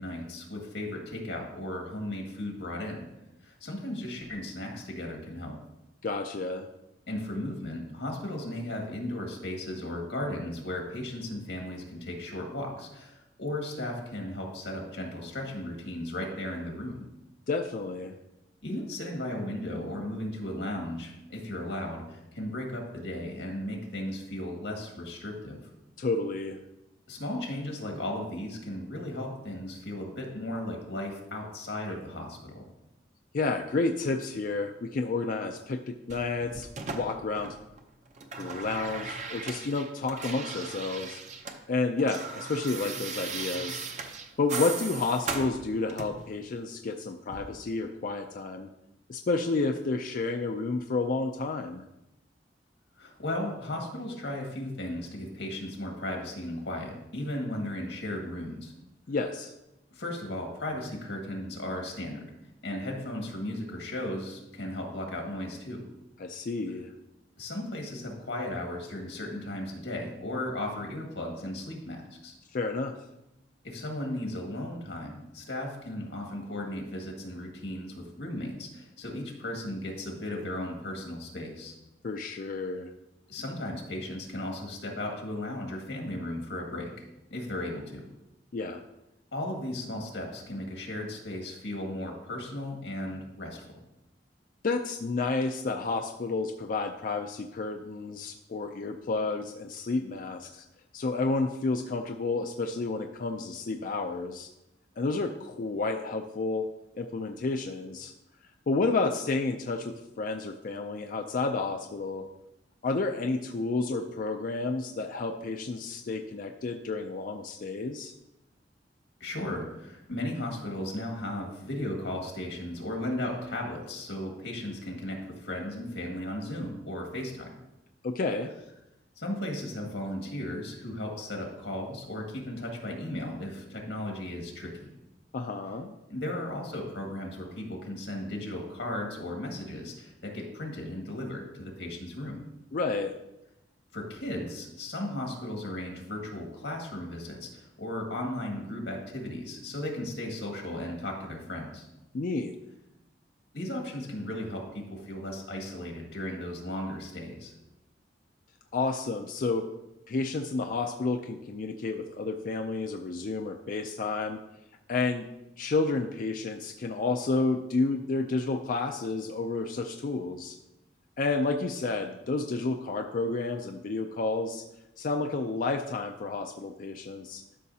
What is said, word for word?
nights with favorite takeout or homemade food brought in. Sometimes just sharing snacks together can help. Gotcha. And for movement, hospitals may have indoor spaces or gardens where patients and families can take short walks, or staff can help set up gentle stretching routines right there in the room. Definitely. Even sitting by a window or moving to a lounge, if you're allowed, can break up the day and make things feel less restrictive. Totally. Small changes like all of these can really help things feel a bit more like life outside of the hospital. Yeah, great tips here. We can organize picnic nights, walk around the lounge, or just, you know, talk amongst ourselves. And yeah, especially like those ideas. But what do hospitals do to help patients get some privacy or quiet time, especially if they're sharing a room for a long time? Well, hospitals try a few things to give patients more privacy and quiet, even when they're in shared rooms. Yes. First of all, privacy curtains are standard, and headphones for music or shows can help block out noise too. I see. Some places have quiet hours during certain times of day, or offer earplugs and sleep masks. Fair enough. If someone needs alone time, staff can often coordinate visits and routines with roommates, so each person gets a bit of their own personal space. For sure. Sometimes patients can also step out to a lounge or family room for a break, if they're able to. Yeah. All of these small steps can make a shared space feel more personal and restful. That's nice that hospitals provide privacy curtains or earplugs and sleep masks so everyone feels comfortable, especially when it comes to sleep hours. And those are quite helpful implementations. But what about staying in touch with friends or family outside the hospital? Are there any tools or programs that help patients stay connected during long stays? Sure. Many hospitals now have video call stations or lend out tablets so patients can connect with friends and family on Zoom or FaceTime. Okay. Some places have volunteers who help set up calls or keep in touch by email if technology is tricky. Uh-huh. There are also programs where people can send digital cards or messages that get printed and delivered to the patient's room. Right. For kids, some hospitals arrange virtual classroom visits or online group activities so they can stay social and talk to their friends. Neat. These options can really help people feel less isolated during those longer stays. Awesome. So patients in the hospital can communicate with other families over Zoom or FaceTime, and children patients can also do their digital classes over such tools. And like you said, those digital card programs and video calls sound like a lifetime for hospital patients.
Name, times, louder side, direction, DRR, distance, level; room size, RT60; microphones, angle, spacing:
voice 1, 0.0-3.1 3.4-5.6 7.1-17.1 18.6-25.6 27.1-32.6 53.0-58.7 59.9-62.2 62.6-65.9 67.4-72.3 73.6-81.7 83.3-88.1 89.3-93.7 119.2-127.5 129.2-134.9 136.1-142.4 143.9-151.9 153.5-157.5, left 1 dB, 90° left, 1 dB, 1.9 m, -36 dB
voice 2, 6.0-6.7 17.5-18.1 26.0-26.6 33.3-37.5 38.4-41.2 41.7-43.9 44.4-48.7 49.1-51.8 59.1-59.5 66.2-66.9 72.5-72.9 82.0-82.9 88.5-88.8 94.6-100.6 100.9-104.5 105.0-106.6 107.0-108.1 108.7-112.3 112.8-118.1 128.0-128.5 135.3-135.9 142.7-143.1 152.1-152.5 158.7-159.7 160.1-164.4 164.9-165.3 165.6-170.6 171.2-174.6 175.0-177.4, left 3 dB, 50° left, 4 dB, 0.4 m, -30 dB
sound 1, 36.1-37.8 38.1-41.6 41.9-46.3 47.3-47.5, right 4 dB, 45° right, 0.7 m, -38 dB
12.5 x 5.6 x 2.8 m, 0.92 s
head